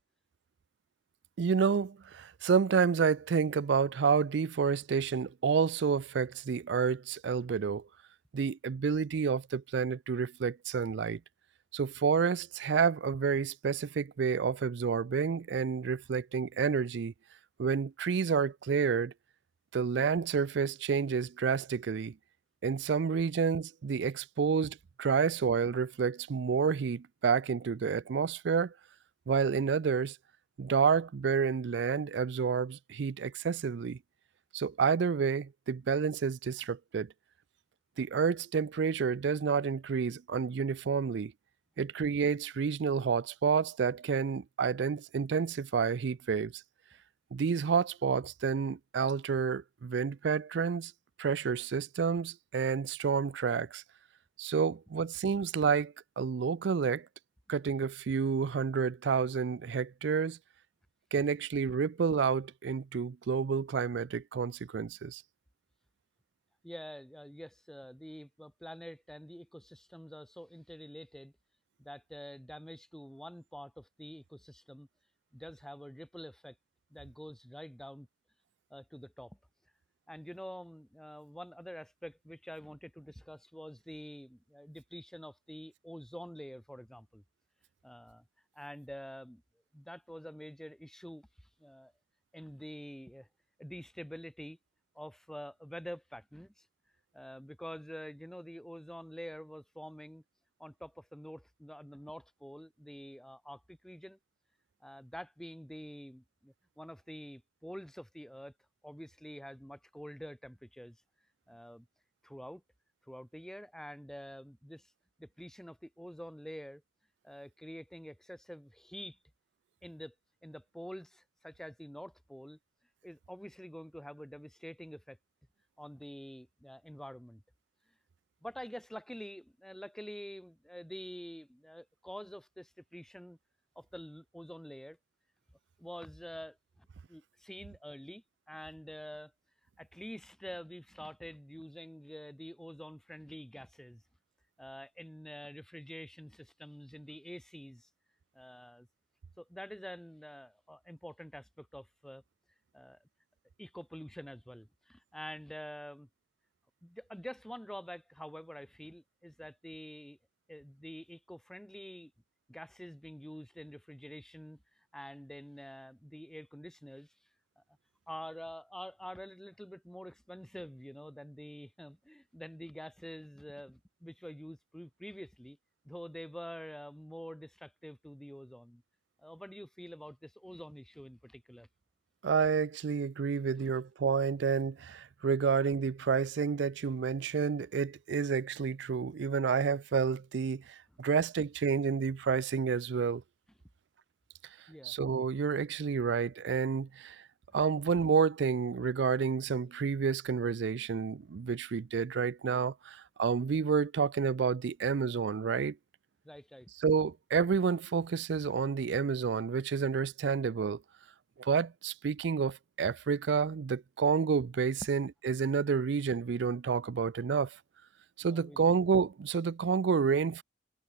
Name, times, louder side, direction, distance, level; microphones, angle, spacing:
voice 1, 1.4-7.9 8.3-11.2 11.7-17.1 17.6-19.1 19.7-22.1 22.6-28.7 29.3-30.2 30.6-34.0 34.5-37.1 38.0-41.3 41.8-46.6 47.3-50.9 51.2-53.8 54.4-57.1 57.5-60.4 61.1-65.2 182.2-193.2 194.8-197.2 197.5-205.8 206.8-210.8 211.4-217.6 218.2-220.4, right 6 dB, 65° right, 0.4 m, -29 dB
voice 2, 66.6-71.3 71.8-74.9 75.3-76.6 76.9-78.1 78.7-79.4 80.1-87.2 87.8-88.2 88.5-89.4 89.7-91.3 91.6-91.9 92.3-93.3 93.6-94.6 95.0-96.7 97.1-100.2 100.6-104.2 104.8-108.5 108.8-111.0 111.5-111.9 112.2-112.6 113.1-114.9 115.2-116.8 117.2-119.2 119.8-120.1 120.4-122.6 123.0-125.2 125.8-127.4 128.4-133.4 133.8-135.0 135.8-139.3 139.8-144.0 144.6-147.9 148.3-148.9 149.4-152.2 152.7-153.0 153.6-156.1 156.8-160.2 160.5-162.1 162.5-164.6 164.9-167.1 167.6-167.7 168.1-175.6 175.8-178.8 179.2-181.7 183.6-183.7 190.9-191.0 194.7-194.9 206.2-206.7 218.2-218.7, equal, 5° left, 3.5 m, -47 dB
head